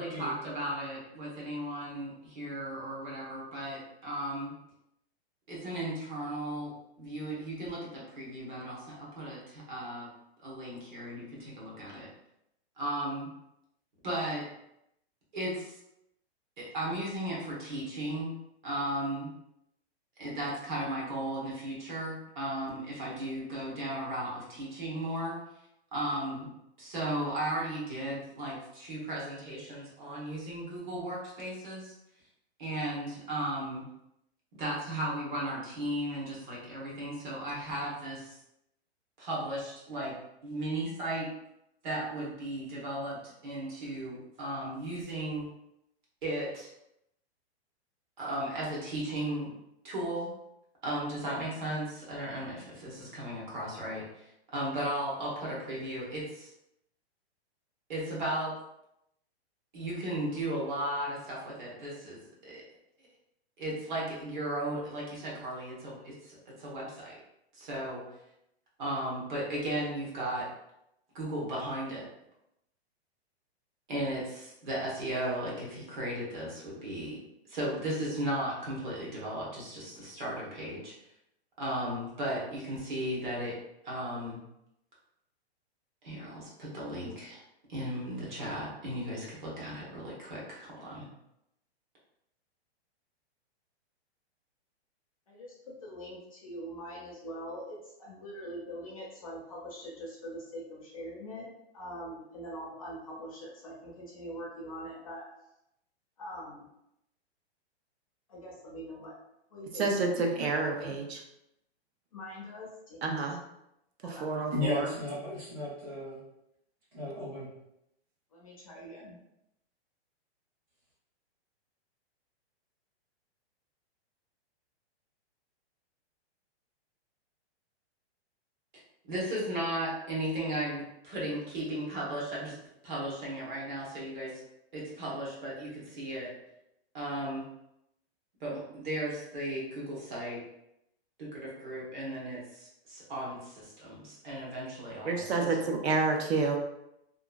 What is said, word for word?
really talked about it with anyone here or whatever, but um, it's an internal view. And you can look at the preview, but I'll, I'll put a, t uh, a link here and you can take a look at it. Um, but it's, I'm using it for teaching. Um, that's kind of my goal in the future, um, if I do go down a route of teaching more. Um, so I already did like two presentations on using Google Workspaces, and um, that's how we run our team and just like everything. So I have this published like mini site that would be developed into um, using it um, as a teaching tool. Um, does that make sense? I don't know if, if this is coming across right, um, but I'll I'll put a preview. It's it's about, you can do a lot of stuff with it. This is it, it's like your own, like you said, Carly. It's a it's it's a website. So, um, but again, you've got Google behind it, and it's the S E O. Like if you created this, would be. So this is not completely developed, it's just the starter page. Um, but you can see that it, um, here, I'll put the link in the chat and you guys can look at it really quick. Hold on. I just put the link to mine as well. It's, I'm literally building it, so I published it just for the sake of sharing it. Um, and then I'll unpublish it so I can continue working on it. But um, I guess let me know what, what you It think. Says it's an error page. Mine does? Uh huh. The four oh four. Yeah, it's not, it's not, uh, not open. Let me try again. This is not anything I'm putting, keeping published. I'm just publishing it right now, so you guys, it's published, but you can see it. Um, but there's the Google site, Lucrative Group, and then it's on systems, and eventually on. It says it's an error too.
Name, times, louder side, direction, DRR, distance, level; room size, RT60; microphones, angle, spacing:
voice 1, 0.0-4.5 5.5-10.1 10.4-12.1 12.8-13.3 14.0-14.5 15.3-15.7 16.6-18.3 18.6-19.3 20.2-25.4 25.9-26.5 26.8-31.9 32.6-33.8 34.6-38.4 39.2-40.1 40.4-41.3 41.8-45.4 46.2-46.7 48.2-49.5 49.8-50.3 50.8-56.5 57.9-58.5 59.7-62.6 63.0-63.1 63.6-67.2 67.5-68.0 68.8-70.5 71.1-72.1 73.9-77.2 77.5-80.9 81.6-83.6 83.8-84.4 86.0-87.4 87.7-91.1 129.1-132.6 132.8-134.4 134.7-136.3 136.9-137.4 138.4-140.4 141.2-145.5, right 1 dB, 45° right, -5 dB, 1.1 m, -36 dB
voice 2, 95.8-101.5 101.7-105.2 106.2-106.6 108.3-109.1 109.5-109.9 110.6-111.0 112.1-113.2 114.0-114.3 118.3-119.2, equal, 35° left, -3 dB, 0.4 m, -43 dB
voice 3, 109.7-111.2 113.0-113.4 114.0-114.9 145.0-146.6, right 3 dB, 70° right, 3 dB, 0.5 m, -29 dB
voice 4, 114.5-116.2 116.9-117.5, left 1 dB, 15° right, -8 dB, 0.8 m, -34 dB
2.9 x 2.3 x 2.3 m, 0.82 s
hypercardioid pair, 175°, 33 cm